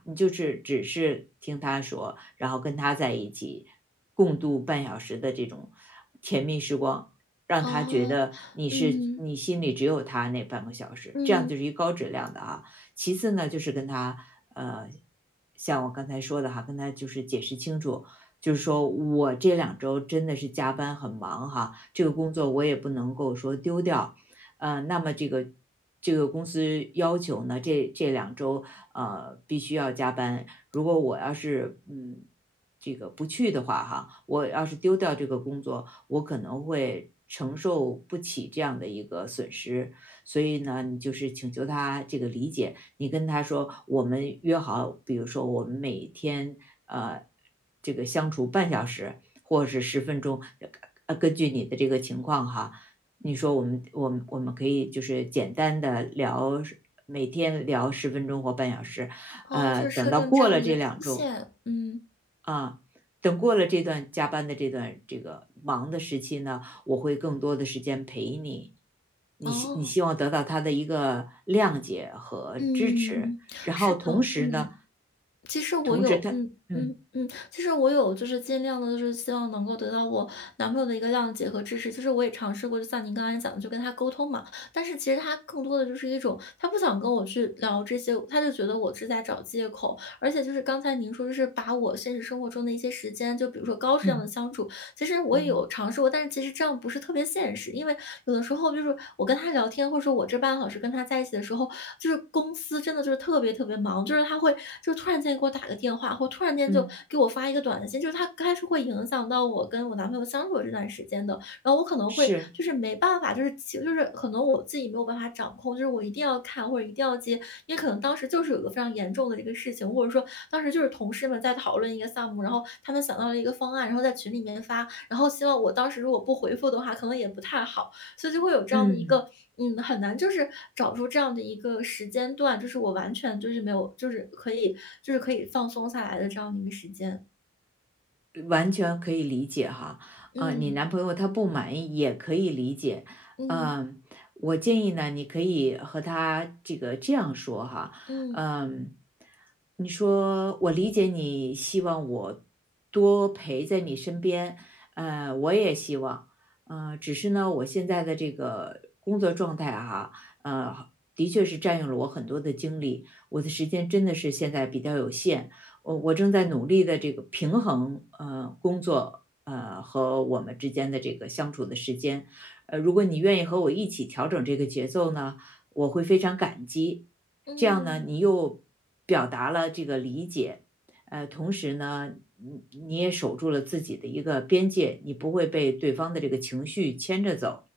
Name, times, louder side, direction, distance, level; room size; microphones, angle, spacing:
voice 1, 0.0-3.6 4.2-7.0 7.5-14.3 14.6-15.0 15.6-18.2 18.4-24.1 24.4-25.5 26.0-32.2 32.8-37.0 37.3-46.6 46.9-47.2 47.8-49.1 49.5-50.5 51.1-52.9 53.2-56.7 57.1-61.2 62.5-62.7 63.2-68.7 69.4-73.3 73.6-74.7 75.9-76.3 76.7-76.9 94.0-94.2 95.3-95.6 106.7-106.9 112.1-112.5 128.7-129.1 138.3-148.9 149.8-152.4 152.9-156.2 156.7-158.7 159.1-160.8 161.2-169.1 169.5-177.0 177.6-178.6 179.1-180.6 181.1-187.6, right 1 dB, 10° right, 0.4 m, -28 dB
voice 2, 7.6-8.2 8.7-9.2 11.1-11.5 59.5-60.7 61.2-62.0 69.4-69.9 72.6-74.7 75.5-76.5 76.7-112.3 112.6-129.2 129.6-137.2 140.3-140.8 143.4-143.7 148.1-148.4 177.5-177.9, left 3 dB, 50° left, 0.5 m, -28 dB
3.4 x 2.3 x 4.4 m
head